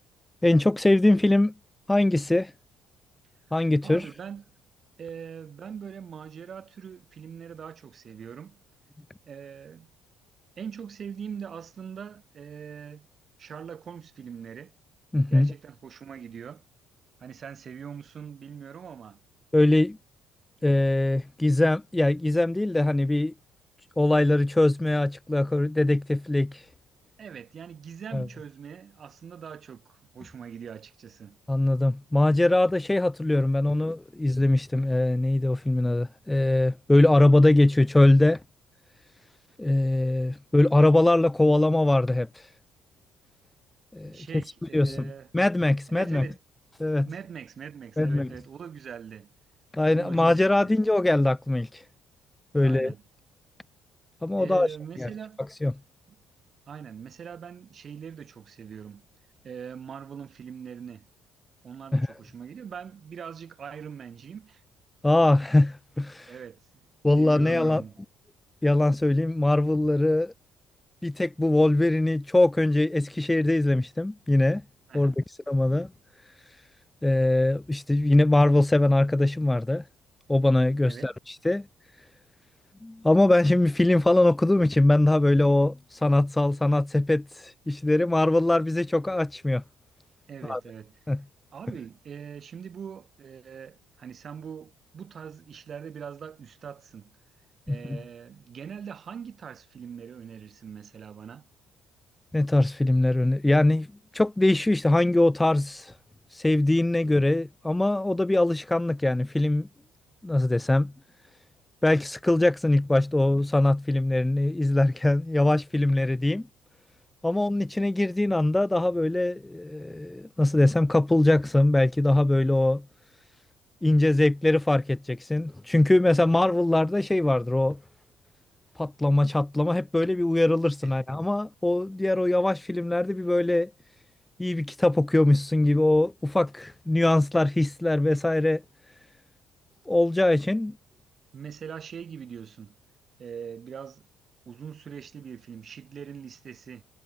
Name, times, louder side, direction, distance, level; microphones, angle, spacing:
voice 1, 0.4-1.5 1.9-2.5 3.5-4.1 15.1-15.5 19.5-20.0 20.6-23.3 24.0-26.6 28.1-28.3 31.5-38.4 39.6-42.5 43.9-44.2 44.7-46.3 46.8-47.1 48.0-48.3 49.7-51.8 52.5-52.9 54.2-54.7 55.0-55.1 55.6-55.7 61.9-62.1 65.0-66.3 67.0-67.8 68.6-70.3 71.0-74.6 74.9-75.9 77.0-79.8 80.3-81.7 82.8-89.6 90.4-90.6 91.1-91.2 97.7-98.0 102.3-103.9 104.1-105.9 106.3-109.7 110.2-110.9 111.8-116.5 117.2-122.8 123.8-127.8 128.8-133.7 134.4-138.6 139.9-140.8, left 1 dB, 10° left, 0.9 m, -22 dB
voice 2, 3.8-4.5 5.0-8.6 9.3-9.9 10.6-13.1 13.4-14.7 15.3-16.6 17.2-19.2 27.2-31.4 44.0-45.3 45.9-46.4 47.0-49.3 49.9-50.7 52.5-53.0 54.4-55.4 56.7-59.1 59.4-61.1 61.6-64.6 66.3-66.9 67.2-68.0 74.9-75.2 80.9-81.2 90.3-90.9 91.5-97.1 97.7-101.5 126.2-126.4 130.8-131.0 141.3-142.8 143.2-144.0 144.5-146.8, right 7 dB, 40° right, 4.1 m, -42 dB
cardioid pair, 125°, 0 cm